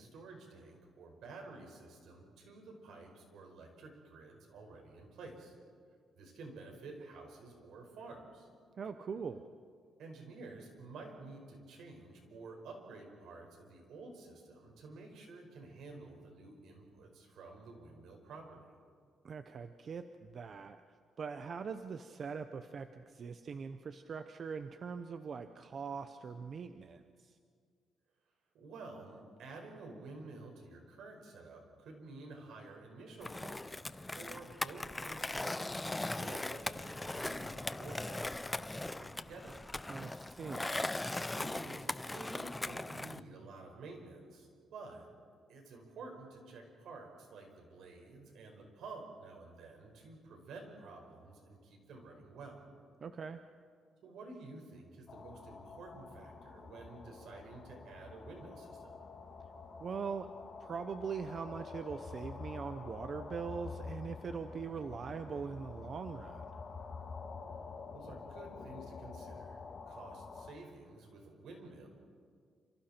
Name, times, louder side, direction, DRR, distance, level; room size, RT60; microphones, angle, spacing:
voice 1, 0.0-5.6 6.2-8.5 10.0-18.7 28.5-39.6 40.1-40.3 41.3-45.1 45.5-52.6 54.0-59.0 67.9-69.6 69.9-71.9, right 3 dB, 75° right, 2 dB, 5.3 m, -51 dB
voice 2, 8.8-9.4 19.2-20.8 21.2-27.4 39.9-40.8 53.0-53.4 59.8-60.3 60.6-66.5, right 6 dB, 45° right, 9 dB, 0.8 m, -42 dB
Skateboard, 33.2-43.2, left 2 dB, 10° left, 0.5 m, -39 dB
sound 1, 55.1-70.5, left 4 dB, 40° left, 1.9 m, -48 dB
28.5 x 27.5 x 4.5 m, 2.1 s
cardioid pair, 130°, 0 cm